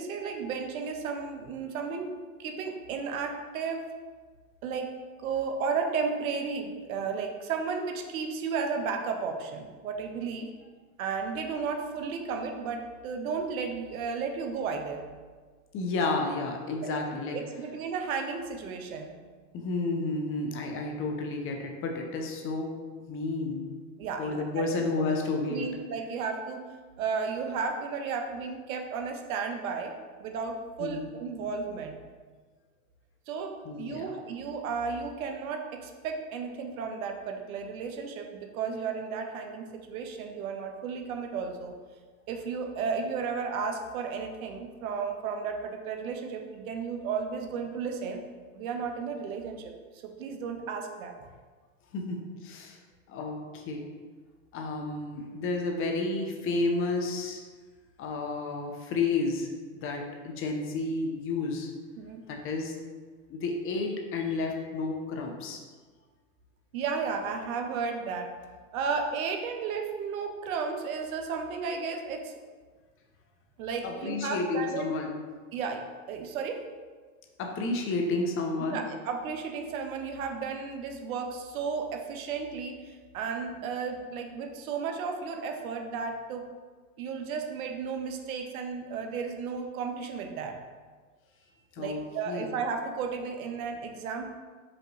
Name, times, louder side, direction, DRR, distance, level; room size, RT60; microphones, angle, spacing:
voice 1, 0.0-2.1 2.4-3.9 4.6-4.9 5.2-10.5 11.0-15.0 16.8-17.0 17.3-19.1 24.0-24.8 25.4-26.6 27.0-32.0 33.3-41.8 42.3-48.2 48.5-49.7 50.0-51.2 62.0-62.2 66.7-68.3 68.7-72.3 73.6-74.9 75.5-76.6 78.6-86.5 87.0-90.6 91.8-94.3, right 5 dB, 75° right, 5 dB, 0.7 m, -33 dB
voice 2, 15.7-17.4 19.5-22.7 23.1-23.7 24.2-25.6 30.8-31.1 33.6-34.0 51.9-52.8 53.1-53.9 54.5-57.4 58.0-61.7 62.3-62.7 63.3-65.6 73.8-75.2 77.4-78.8 91.8-92.5, left 3 dB, 30° left, 2 dB, 0.6 m, -31 dB
5.0 x 2.5 x 2.9 m, 1.5 s
hypercardioid pair, 110°, 42 cm